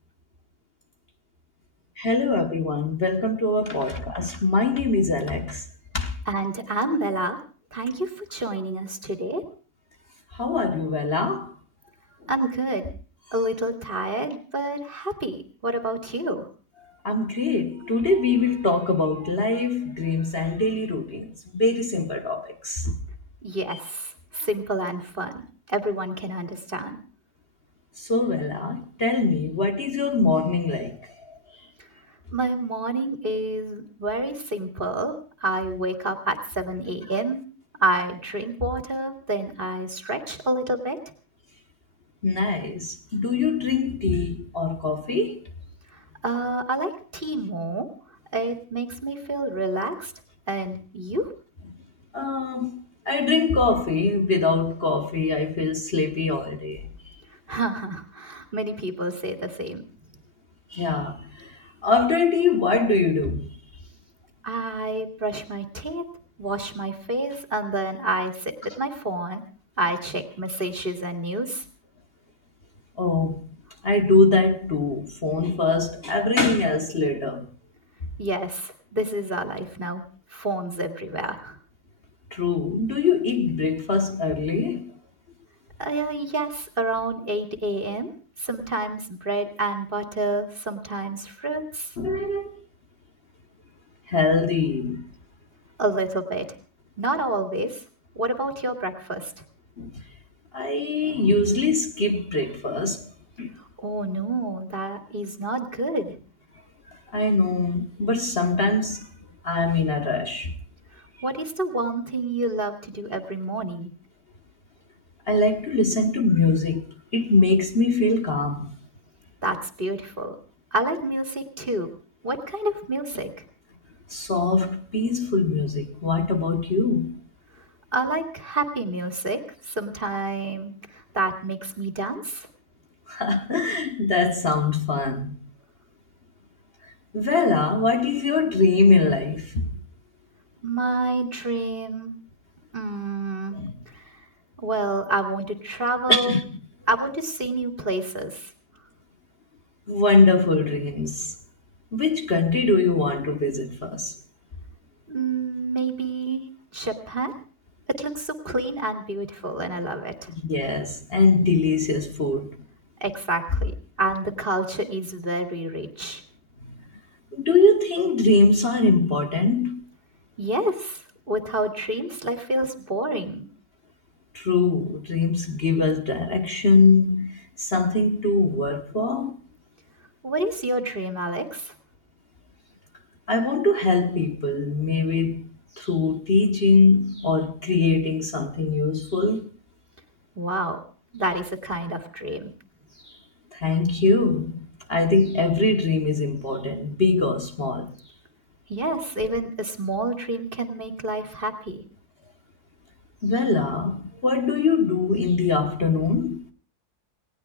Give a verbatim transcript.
Hello, everyone. Welcome to our podcast. My name is Alex. And I'm Bella. Thank you for joining us today. How are you, Vella? I'm good, a little tired, but happy. What about you? I'm great. Today we will talk about life, dreams, and daily routines. Very simple topics. Yes, simple and fun. Everyone can understand. So, Vella, tell me, what is your morning like? My morning is very simple. I wake up at seven a m. I drink water, then I stretch a little bit. Nice. Do you drink tea or coffee? Uh, I like tea more. It makes me feel relaxed. And you? Um, I drink coffee. Without coffee, I feel sleepy all day. Many people say the same. Yeah. After tea, what do you do? I brush my teeth, wash my face, and then I sit with my phone. I check messages and news. Oh, I do that too. Phone first, everything else later. Yes, this is our life now. Phones everywhere. True. Do you eat breakfast early? Uh, yes, around eight a m. Sometimes bread and butter, sometimes fruits. Healthy. A little bit. Not always. What about your breakfast? I usually skip breakfast. Oh no, that is not good. I know, but sometimes I'm in a rush. What is the one thing you love to do every morning? I like to listen to music. It makes me feel calm. That's beautiful. I like music too. What kind of music? Soft, peaceful music. What about you? I like happy music, sometimes that makes me dance. That sounds fun. Vella, what is your dream in life? My dream, mm, well, I want to travel. I want to see new places. Wonderful dreams. Which country do you want to visit first? Mm, maybe Japan. It looks so clean and beautiful, and I love it. Yes, and delicious food. Exactly. And the culture is very rich. Do you think dreams are important? Yes, without dreams, life feels boring. True, dreams give us direction, something to work for. What is your dream, Alex? I want to help people, maybe through teaching or creating something useful. Wow, that is a kind of dream. Thank you. I think every dream is important, big or small. Yes, even a small dream can make life happy. Vella, what do you do in the afternoon?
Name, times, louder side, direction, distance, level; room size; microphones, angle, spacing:
voice 1, 2.0-5.6 5.9-6.2 10.3-11.5 17.0-23.0 23.7-23.8 24.3-24.5 28.0-31.4 42.2-45.4 52.1-57.2 60.7-63.5 73.0-73.5 73.8-77.5 82.3-84.9 92.0-92.6 94.1-95.0 99.8-100.0 100.5-103.1 103.4-103.6 107.1-109.1 109.4-110.5 115.3-116.9 117.1-118.7 124.1-127.2 133.1-135.4 137.1-139.8 143.6-143.8 146.1-146.4 149.9-151.3 151.9-154.1 160.4-162.6 166.6-166.9 167.3-169.8 174.3-179.4 183.3-185.5 185.8-189.5 193.0-193.2 193.5-197.9 203.2-206.4, left 3 dB, 40° left, 1.3 m, -22 dB
voice 2, 6.3-7.4 7.7-9.4 12.3-12.9 13.3-16.5 23.4-25.4 25.7-27.0 32.3-35.2 35.4-37.4 37.8-41.0 45.9-47.9 48.3-50.1 50.5-51.3 57.5-59.8 64.4-66.1 66.4-69.4 69.8-71.6 78.2-80.0 80.3-81.6 85.8-88.1 88.4-91.9 95.8-96.4 97.0-97.8 98.2-99.4 103.8-106.2 111.2-113.9 119.4-120.3 120.7-121.9 122.2-123.4 127.9-129.4 129.6-132.5 140.6-142.1 142.7-143.6 143.9-144.0 144.6-146.4 146.9-148.5 155.1-156.5 156.7-157.3 158.0-160.3 163.0-166.2 170.4-173.4 180.2-181.7 190.4-190.8 191.1-192.5 198.7-201.8, right 2 dB, 35° right, 2.5 m, -28 dB
28.5 x 19.0 x 2.3 m
omnidirectional pair, 1.7 m